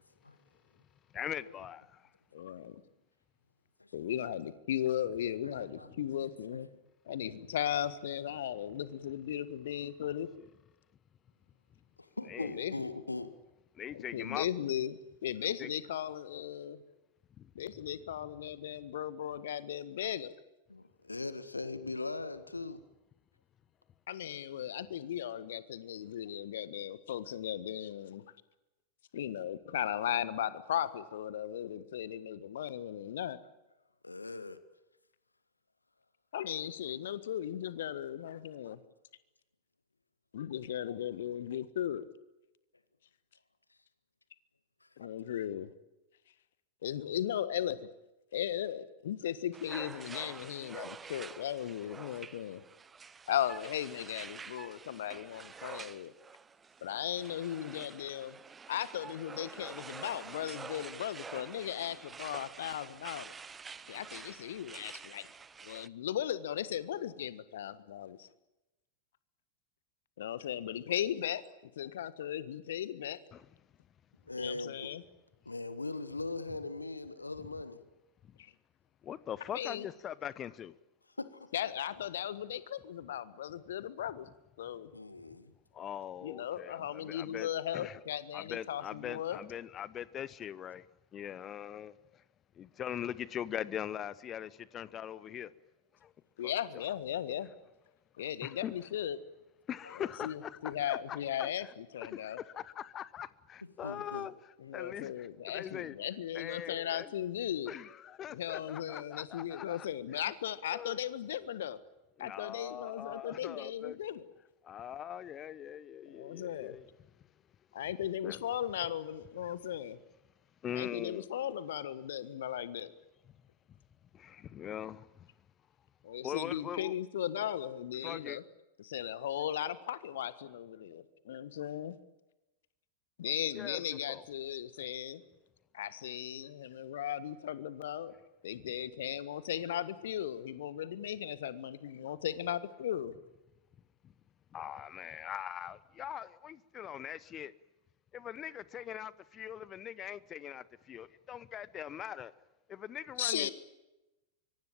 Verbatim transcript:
Damn it, boy. Alright. So we gonna have to queue up. Yeah, we gonna have to queue up, man. I need some tile stands. I had to listen to the beautiful Dean for this shit. Man, they take him out. Yeah, basically they calling, uh, basically they calling that damn bro bro a goddamn beggar. Yeah, they say he lied too. I mean, well, I think we already got to the nitty gritty of goddamn folks and goddamn, you know, kind of lying about the profits or whatever. They say they making money when they're not. Uh, I mean, shit, no truth. You just gotta, you know what I'm saying? You just gotta go there and get to it. I'm true. It's, it's no, hey, listen. He said sixteen years in the game and he ain't got a shit. That was it. You know what I'm saying? I was like, hey, nigga, at this bull, somebody wanted to play with. But I ain't know he was goddamn. I thought this was what they kept was about, brothers, brothers, brothers. So a nigga asked for borrow a thousand dollars. I think they said he was asking like, well, what is, no, they said, what is gave him a thousand dollars? You know what I'm saying? But he paid it back. To the contrary, he paid it back. You know what I'm saying? Man, Will is love handed me the other money. What the fuck I, mean, I just tapped back into? That I thought that was what they clip was about, brothers building brothers. So, oh, you know, okay. a homie needs a little help. I bet, I bet, I bet, I bet that shit right. Yeah, uh, you tell them to look at your goddamn live, see how that shit turned out over here. Yeah, yeah, yeah, yeah. Yeah, they definitely should. see, see how see how it actually turned out. Uh, at least actually, actually ain't gonna turn out too good. You know what I'm saying? That's what I'm saying. But I thought I thought they was different though. I no, thought they, you know, I thought they, they was different. Oh yeah, yeah, yeah, yeah. You know what I'm saying? I ain't think they was falling out over. You know what I'm saying? Mm. I ain't think they was falling about over that, not like that. Yeah. They what, what, what, pennies to a dollar, and then you know, they said a whole lot of pocket watching over there. You know what I'm saying? Then, yeah, then they got to it saying, I seen him and Robbie talking about they said Cam won't taking out the fuel. He won't really making that type of money because he won't taking out the fuel. Oh man, uh, y'all, we still on that shit. If a nigga taking out the fuel, if a nigga ain't taking out the fuel, it don't goddamn matter. If a nigga running, shit.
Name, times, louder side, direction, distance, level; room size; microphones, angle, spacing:
voice 1, 1.1-2.1 10.4-10.5 12.3-12.5 13.7-14.5 15.4-15.7 17.4-17.5 73.3-73.5 78.2-78.4 79.0-80.8 85.7-88.0 88.3-90.9 91.1-92.2 92.5-95.5 96.0-96.1 96.4-96.8 98.4-98.7 99.7-106.0 106.3-107.1 107.7-110.3 110.7-111.0 112.2-113.9 114.6-116.9 117.2-117.3 118.2-118.4 120.6-121.3 123.7-123.8 124.1-125.3 126.2-126.9 128.0-128.4 133.5-133.8 134.1-134.2 144.0-144.1 144.5-147.5 148.1-152.3 152.7-153.5, left 10 dB, 30° left, 1.0 m, -42 dB
voice 2, 2.3-2.8 3.9-6.7 7.1-10.3 12.4-12.7 13.9-16.8 17.5-20.3 24.1-28.3 29.1-33.4 36.3-38.8 40.3-42.0 45.0-45.7 46.8-47.9 48.3-52.6 53.3-56.1 56.8-58.4 58.7-63.3 63.9-65.3 65.6-68.3 70.2-71.4 71.7-73.2 74.4-75.0 78.4-78.5 79.5-79.9 81.5-84.3 84.6-84.9 86.2-89.4 96.4-97.5 98.2-99.2 100.2-102.4 104.6-107.7 108.3-111.8 112.2-114.2 116.1-116.8 117.7-120.0 120.7-122.9 126.0-128.4 128.8-132.0 133.2-135.2 135.7-138.1 138.4-143.2 153.2-153.5, left 10 dB, 60° left, 1.6 m, -37 dB
voice 3, 5.4-5.9 6.5-6.6 12.0-13.3 20.7-22.8 34.0-34.6 44.8-44.9 74.3-74.9 75.4-77.8 81.2-81.5 84.9-85.5 103.8-104.3, left 3 dB, 80° left, 1.7 m, -40 dB
sound 1, 49.5-65.9, right 5 dB, 15° right, 0.9 m, -48 dB
24.5 x 23.5 x 8.9 m
figure-of-eight pair, 90°, 0 cm